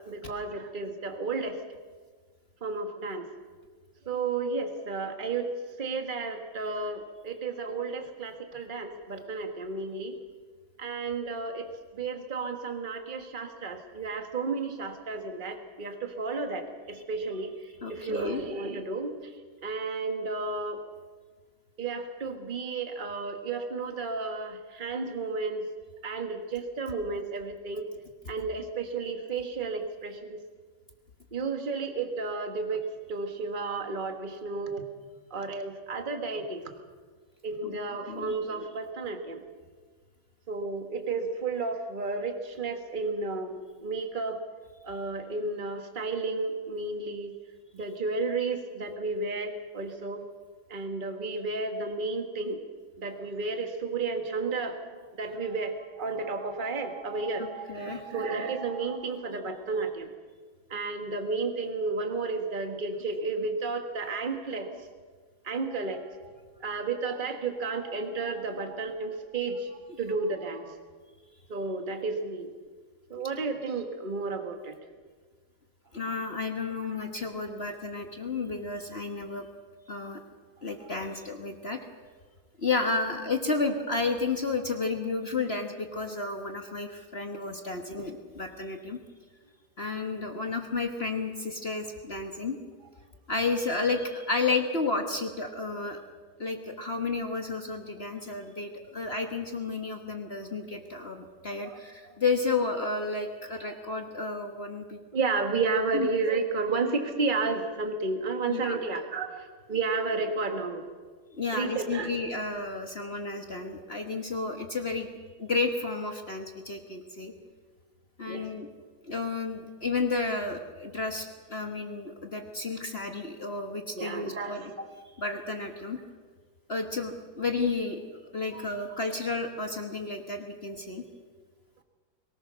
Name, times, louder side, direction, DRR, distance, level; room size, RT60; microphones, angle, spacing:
voice 1, 0.1-1.6 2.6-3.3 4.1-5.5 5.8-10.1 10.8-11.7 11.9-17.5 17.9-19.1 19.6-20.8 21.8-25.6 26.0-27.8 28.3-30.4 31.3-32.8 33.1-34.8 35.3-36.6 37.4-39.4 40.5-43.5 43.8-44.4 44.8-47.3 47.7-50.2 50.7-52.6 53.0-54.9 55.2-60.1 60.7-64.8 65.4-66.1 66.6-69.7 70.0-70.8 71.5-72.5 73.1-74.8 105.1-110.9 111.5-112.2 118.3-118.4 124.0-124.7 128.5-128.6, right 4 dB, 25° right, 6 dB, 1.7 m, -32 dB
voice 2, 17.8-18.4 37.6-37.8 38.1-38.4 57.4-58.0 75.9-79.5 79.9-80.2 80.6-81.8 82.6-89.0 89.8-92.6 93.3-96.0 96.4-105.0 105.9-106.1 108.5-108.8 111.3-115.1 115.4-117.3 118.2-118.7 119.0-124.9 125.2-126.0 126.7-128.0 128.3-131.0, left 3 dB, 35° left, 4 dB, 1.4 m, -32 dB
23.0 x 18.5 x 6.4 m, 1.5 s
omnidirectional pair, 2.1 m